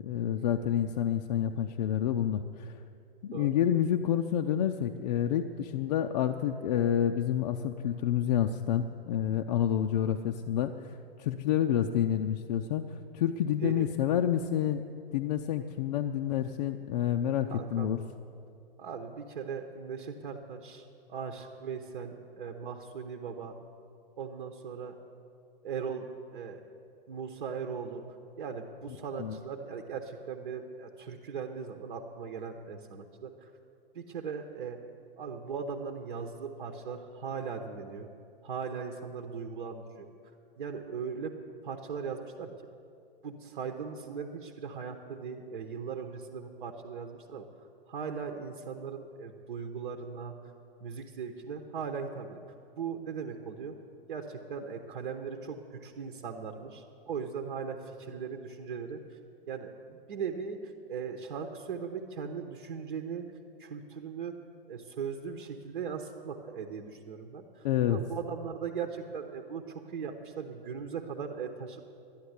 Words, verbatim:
E, zaten insanı insan yapan şeyler de bunlar. E, Doğru. Geri müzik konusuna dönersek, e, rap dışında artık e, bizim asıl kültürümüzü yansıtan e, Anadolu coğrafyasında türkülere biraz değinelim istiyorsan. Türkü dinlemeyi Değinelim. sever misin? Dinlesen kimden dinlersin? E, merak ettim Kankam. doğrusu. Abi bir kere Neşet Ertaş, Aşık Veysel, e, Mahsuni Baba, ondan sonra Erol, e, Musa Eroğlu. Yani bu Evet. sanatçılar yani gerçekten benim yani türkü dendiği zaman aklıma gelen e, sanatçılar. Bir kere e, abi bu adamların yazdığı parçalar hala dinleniyor. Hala insanları duygulandırıyor. Yani öyle parçalar yazmışlar ki bu saydığım isimlerin hiçbiri hayatta değil. E, yıllar öncesinde bu parçaları yazmışlar ama hala insanların e, duygularına, müzik zevkine hala hitap ediyor. Bu ne demek oluyor? Gerçekten e, kalemleri çok güçlü insanlarmış. O yüzden hala fikirleri, düşünceleri yani bir nevi e, şarkı söylemek kendi düşünceni, kültürünü e, sözlü bir şekilde yansıtmak e, diye düşünüyorum ben. Ya bu Evet. adamlar da gerçekten e, bunu çok iyi yapmışlar. Günümüze kadar e, taşıp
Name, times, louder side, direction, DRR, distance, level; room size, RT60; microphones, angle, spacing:
voice 1, 0.0-2.8 3.2-14.8 15.1-18.0 29.2-29.4 67.6-68.0, left 10 dB, 45° left, 4 dB, 0.6 m, -29 dB
voice 2, 17.5-18.0 18.8-23.6 24.2-25.0 25.6-26.1 26.3-26.6 27.1-28.0 28.4-33.5 33.9-34.8 35.2-38.1 38.4-40.1 40.6-41.3 41.6-42.5 43.2-47.5 47.9-50.5 50.8-52.4 52.8-53.8 54.1-59.2 59.5-63.3 63.6-64.4 64.7-71.8, right 6 dB, 60° right, 4 dB, 1.1 m, -39 dB
12.0 x 10.5 x 8.0 m, 2.5 s
figure-of-eight pair, 110°, 30 cm